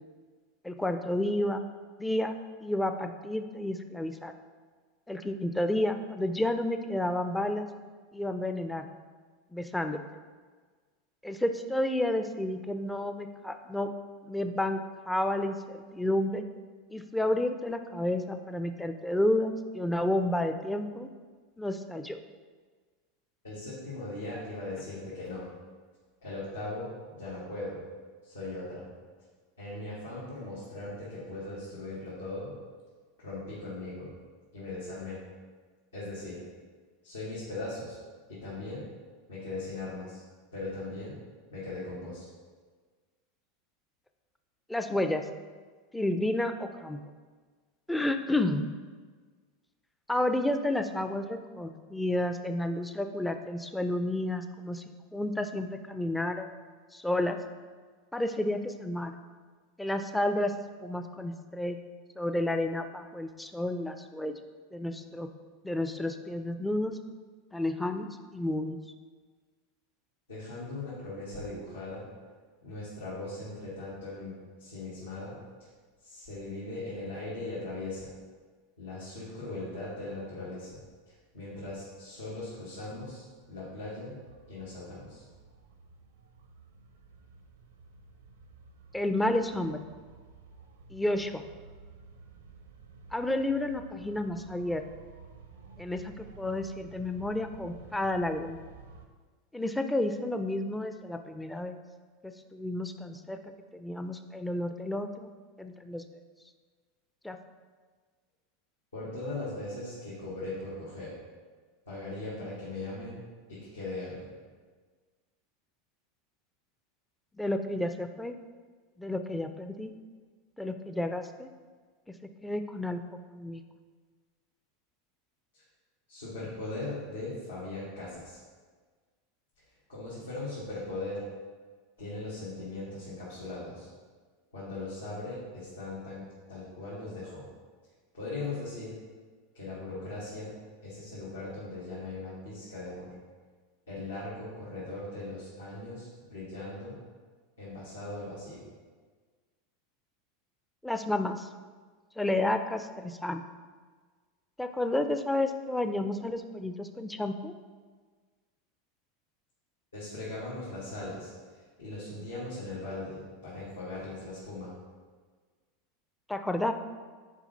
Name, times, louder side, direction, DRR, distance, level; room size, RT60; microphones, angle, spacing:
voice 1, 0.6-1.6 2.0-2.3 2.6-4.3 5.1-7.7 8.1-8.9 9.5-10.0 11.2-13.9 14.3-14.8 15.1-16.4 16.9-21.1 21.6-22.2 44.7-45.2 45.9-47.0 47.9-48.7 50.1-54.8 55.1-56.5 56.9-57.4 58.1-59.1 59.8-60.5 60.8-61.8 62.2-64.3 64.7-65.3 65.6-67.0 67.5-68.8 88.9-89.9 90.9-91.4 93.1-94.8 95.8-98.6 99.5-101.7 102.2-103.4 103.7-105.3 105.6-106.0 107.2-107.4 117.4-118.4 119.0-119.9 120.6-121.5 122.4-123.0 123.3-123.6 150.8-151.5 152.2-153.4 154.6-157.5 166.3-166.7, left 1 dB, 5° left, 7 dB, 0.5 m, -31 dB
voice 2, 23.4-25.5 26.2-26.9 27.1-27.8 28.2-28.9 29.6-32.5 33.2-34.1 34.5-35.2 35.9-36.4 37.0-38.0 38.3-38.8 39.3-40.2 40.5-41.1 41.5-42.2 70.3-72.1 72.6-75.3 75.6-75.7 76.0-78.1 78.8-80.8 81.1-84.2 84.5-85.2 108.9-111.1 111.9-113.2 113.5-114.2 126.1-128.4 129.9-131.3 132.0-133.9 134.5-137.4 138.1-138.9 139.5-140.5 140.8-143.1 143.9-147.0 147.6-148.6 159.9-164.7, left 2 dB, 80° left, -10 dB, 2.0 m, -39 dB
sound 1, 82.0-99.1, right 4 dB, 70° right, 0.7 m, -53 dB
6.2 x 4.9 x 4.1 m, 1.5 s
figure-of-eight pair, 85°, 0 cm